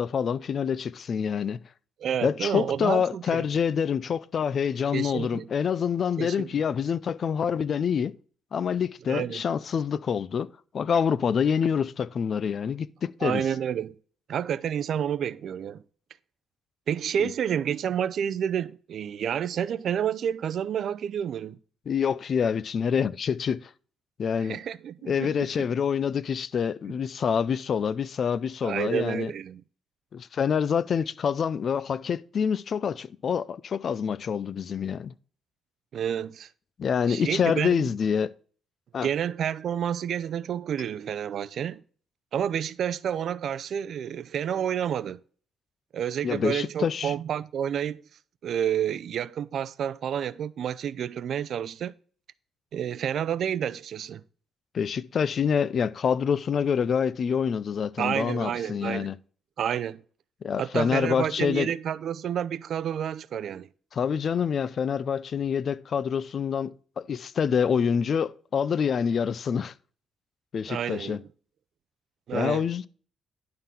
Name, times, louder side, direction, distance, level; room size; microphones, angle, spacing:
voice 1, 0.0-1.6 2.2-8.1 8.5-10.5 10.7-13.4 17.2-17.3 21.9-23.7 24.2-24.6 25.0-29.3 30.1-35.1 36.8-38.3 38.9-39.1 46.2-47.1 54.7-59.1 60.4-61.7 63.9-69.7 70.5-71.2 72.3-72.9, left 7 dB, 50° left, 0.4 m, -26 dB
voice 2, 2.0-3.5 4.9-5.5 6.2-6.6 9.1-9.4 13.2-13.9 14.3-15.8 16.9-21.6 24.4-25.7 28.6-29.6 35.9-36.5 37.1-37.9 39.0-41.8 42.3-45.2 45.9-48.0 48.4-51.9 52.7-54.2 58.0-59.1 59.6-60.0 60.6-63.7 70.7-71.2 72.3-72.6, right 9 dB, 65° right, 0.5 m, -29 dB
11.0 x 3.8 x 5.6 m
cardioid pair, 90°, 0 cm